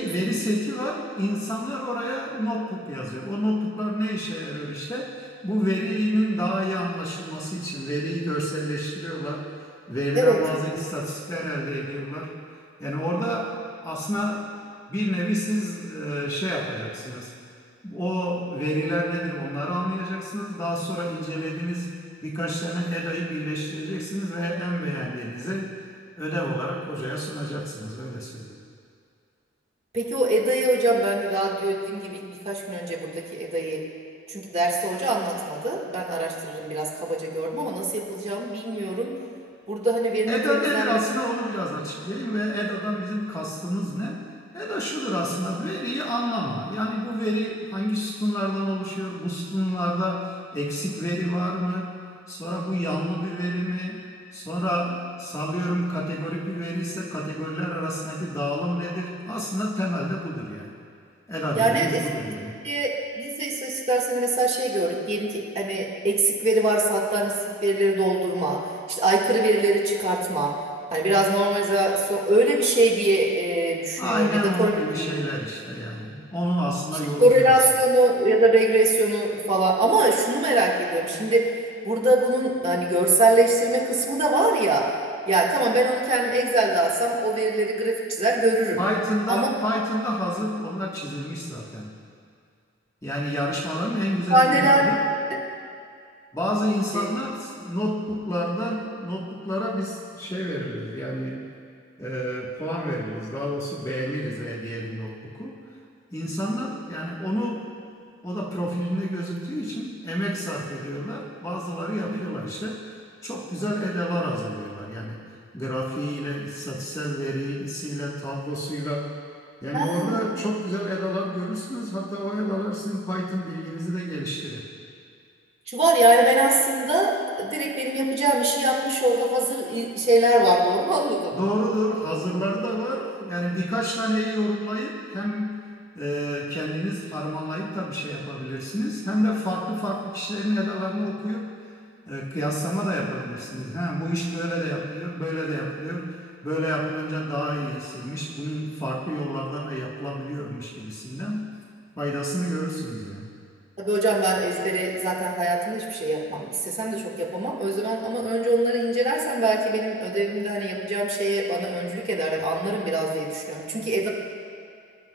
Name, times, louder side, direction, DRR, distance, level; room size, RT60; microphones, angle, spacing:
voice 1, 0.0-9.5 9.9-12.3 12.8-13.6 13.8-14.5 14.9-17.3 17.8-21.9 22.2-25.7 26.2-28.6 40.3-44.2 44.5-51.9 52.3-54.0 54.3-60.7 61.3-62.6 74.0-77.5 88.8-91.9 93.0-95.0 96.3-101.4 102.0-105.5 106.1-107.6 108.2-112.9 113.2-119.1 119.6-124.7 131.3-141.5 142.1-151.5 152.0-153.3, equal, 15° left, -4 dB, 1.3 m, -29 dB
voice 2, 29.9-32.2 32.4-33.8 34.3-39.1 39.7-41.0 61.6-62.0 62.6-62.9 63.2-67.3 67.6-68.6 68.9-70.6 70.9-74.8 77.2-81.5 81.8-84.9 85.3-88.8 89.3-89.5 94.3-94.8 96.9-97.1 112.1-112.3 119.7-120.3 125.7-131.3 143.0-143.1 153.8-164.1, right 1 dB, 30° right, -2 dB, 1.7 m, -22 dB
25.5 x 12.0 x 2.3 m, 2.3 s
head